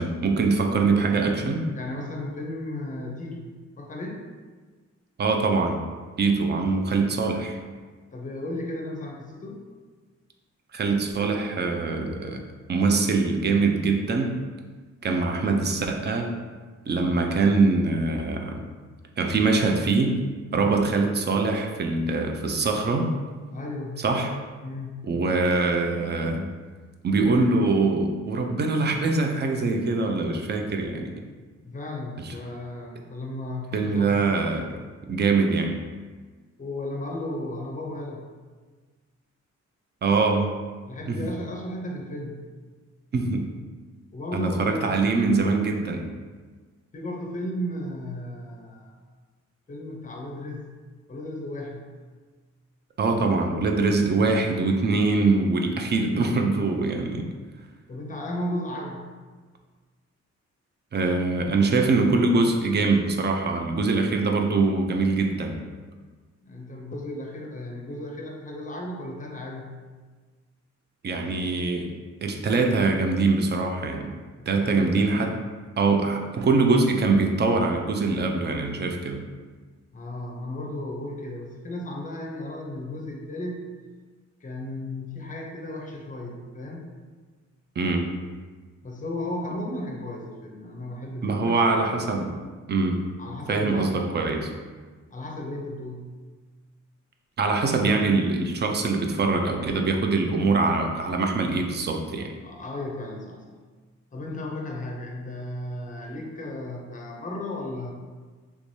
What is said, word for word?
ممكن تفكرني بحاجة أكشن؟ يعني مثلا فيلم آه، تيتو، اتفرجت عليه؟ آه طبعا. تيتو عم خالد صالح. طب قول لي كده نبذة عن قصته. خالد صالح آه، ممثل جامد جدا. كان مع أحمد السقا لما كان آه، كان في مشهد فيه ربط خالد صالح في ال- في الصخرة. ايوه. صح. مم. وبيقول له وربنا لحبسك حاجة زي كده، ولا مش فاكر يعني. فعلا و... ولما الفيلم ده جامد يعني. ولما قال له انا بابا يلا. اه. الحته دي اشهر اشهر حته في الفيلم. انا وبرضه اتفرجت عليه من زمان جدا. في برضه فيلم آه، فيلم بتاع ولاد رزق، ولاد رزق واحد. اه طبعا، ولاد رزق واحد واتنين والاخير ده برضه يعني. طب انت انهي جزء عجبك؟ آه انا شايف ان كل جزء جامد بصراحة. الجزء الاخير ده برضه جميل جدا. يعني انت الجزء الاخير، يعني الجزء الاخير اكتر حاجه جزء عجبك ولا تلاته عادي؟ يعني التلاتة جامدين بصراحة، يعني التلاتة جامدين حتى. او كل جزء كان بيتطور عن الجزء اللي قبله، يعني انا شايف كده. اه، ما انا برضو بقول كده، بس في ناس عندها يعني اراء ان الجزء الثالث كان في حاجات كده وحشه شويه، فاهم؟ امم. بس هو هو كمجمل كان كويس الفيلم، يعني انا بحب ما الفيلم. هو على حسب. امم. على حسب فاهم قصدك بقى. كويس. على حسب ايه انت بتقول؟ على حسب يعني ال- الشخص اللي بيتفرج او كده بياخد الامور على على محمل ايه بالظبط يعني. آه، ايوه فعلا، صح صح. طب انت اقول لك على حاجه، انت ليك ك- كبره ولا؟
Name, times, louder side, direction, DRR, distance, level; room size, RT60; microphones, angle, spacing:
voice 1, 0.0-1.7 5.2-5.8 6.2-7.6 10.7-12.4 12.7-14.3 15.0-16.4 16.9-18.6 19.2-20.2 20.5-23.1 24.0-24.4 25.0-26.5 27.0-31.1 32.2-32.3 33.7-34.8 35.1-35.8 40.0-40.6 41.1-41.3 43.1-43.5 44.3-46.1 53.0-57.3 60.9-65.6 71.0-71.9 72.2-74.1 74.5-75.4 75.8-79.2 87.8-88.1 91.2-92.4 92.7-93.0 93.5-94.5 97.4-102.3, right 3 dB, 35° right, 3 dB, 0.4 m, -23 dB
voice 2, 1.4-4.2 8.1-9.6 20.5-20.8 23.5-24.0 24.6-25.1 31.6-34.1 36.6-38.2 40.8-42.4 44.1-44.8 46.9-48.9 49.7-50.6 51.1-51.9 57.9-59.1 66.4-69.7 74.4-75.1 79.9-83.7 84.4-86.9 88.8-91.7 93.2-93.9 95.1-96.1 102.4-103.6 104.1-107.9, left 1 dB, 25° left, 0 dB, 0.6 m, -35 dB
3.4 x 3.1 x 2.6 m, 1.4 s
wide cardioid pair, 125°, 29 cm